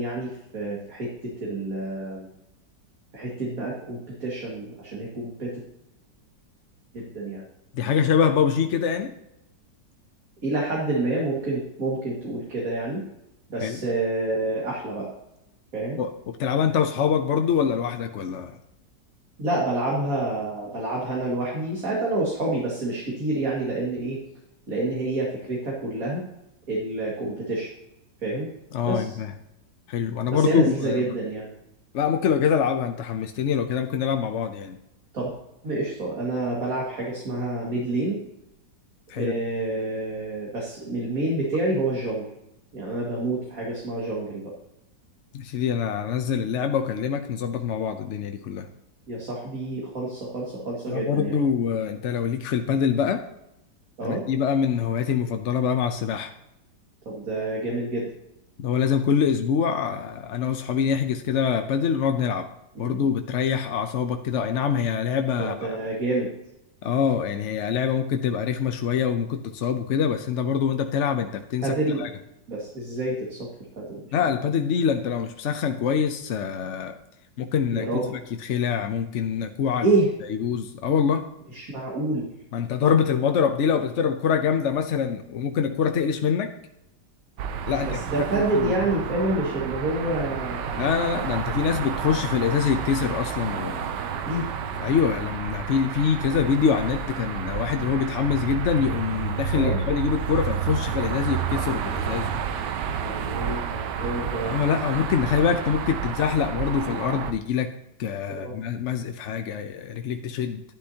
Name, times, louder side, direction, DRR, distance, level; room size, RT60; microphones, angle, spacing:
voice 1, 0.0-2.3 3.1-5.6 6.9-7.4 10.4-13.0 13.5-15.1 15.7-16.0 19.4-24.2 24.7-26.2 26.7-27.7 28.2-28.5 28.9-29.2 30.3-31.5 35.1-35.3 35.6-38.2 39.2-42.3 42.7-44.5 49.1-51.4 54.0-54.2 57.1-58.1 62.7-63.0 65.4-66.3 71.6-72.0 72.5-73.5 73.8-74.1 77.7-78.1 79.8-80.1 81.5-82.3 87.8-90.8 94.3-94.5 99.5-99.8 103.0-104.5 108.4-108.5, right 2 dB, 50° right, -4 dB, 2.5 m, -28 dB
voice 2, 7.7-9.1 13.6-13.8 16.0-18.6 28.7-29.3 29.9-31.1 31.9-34.8 39.1-39.3 45.3-48.7 50.9-53.2 54.0-56.3 58.6-62.5 62.8-65.5 66.8-71.7 72.0-72.1 74.1-76.9 77.4-77.9 78.4-79.8 80.3-81.2 82.5-86.5 87.7-88.0 88.3-88.7 90.8-93.9 94.8-102.4 104.4-107.7 108.0-110.6, left 7 dB, 60° left, 6 dB, 0.8 m, -25 dB
sound 1, 87.4-107.3, right 7 dB, 75° right, 1.4 m, -30 dB
11.5 x 10.5 x 2.8 m, 0.84 s
omnidirectional pair, 1.9 m